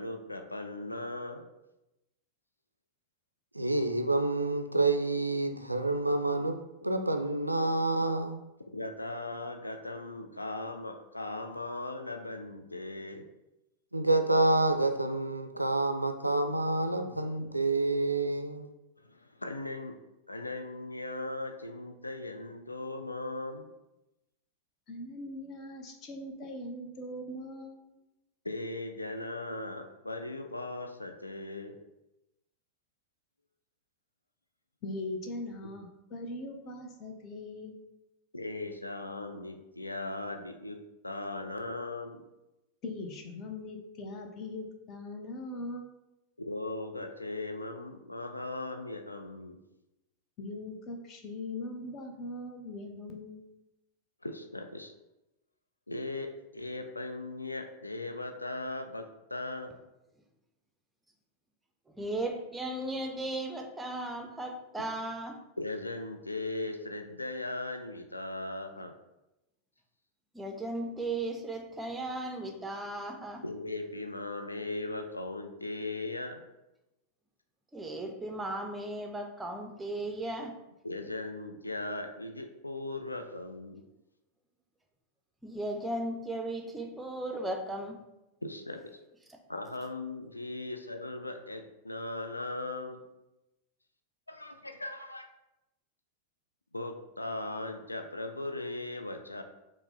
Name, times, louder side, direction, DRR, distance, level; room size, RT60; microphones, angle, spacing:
voice 1, 0.0-1.5 8.7-13.3 17.4-17.5 19.0-20.0 20.3-23.7 28.4-31.8 38.3-40.8 41.0-42.3 46.4-49.6 54.2-54.9 55.9-59.8 65.6-68.9 73.4-76.4 80.8-83.8 88.4-89.0 89.5-93.0 94.3-95.3 96.7-99.4, left 2 dB, 85° left, 6 dB, 0.3 m, -38 dB
voice 2, 3.5-6.6 6.8-8.4 13.9-18.7, right 2 dB, 85° right, 7 dB, 0.3 m, -28 dB
voice 3, 24.9-28.1 34.8-37.8 42.8-45.9 50.4-53.4, left 2 dB, 35° left, 3 dB, 0.7 m, -40 dB
voice 4, 62.0-65.4 70.3-73.4 77.7-80.6 85.4-88.0 89.3-89.4, right 2 dB, 10° right, 4 dB, 0.5 m, -36 dB
4.6 x 2.0 x 3.7 m, 0.94 s
figure-of-eight pair, 90°, 0 cm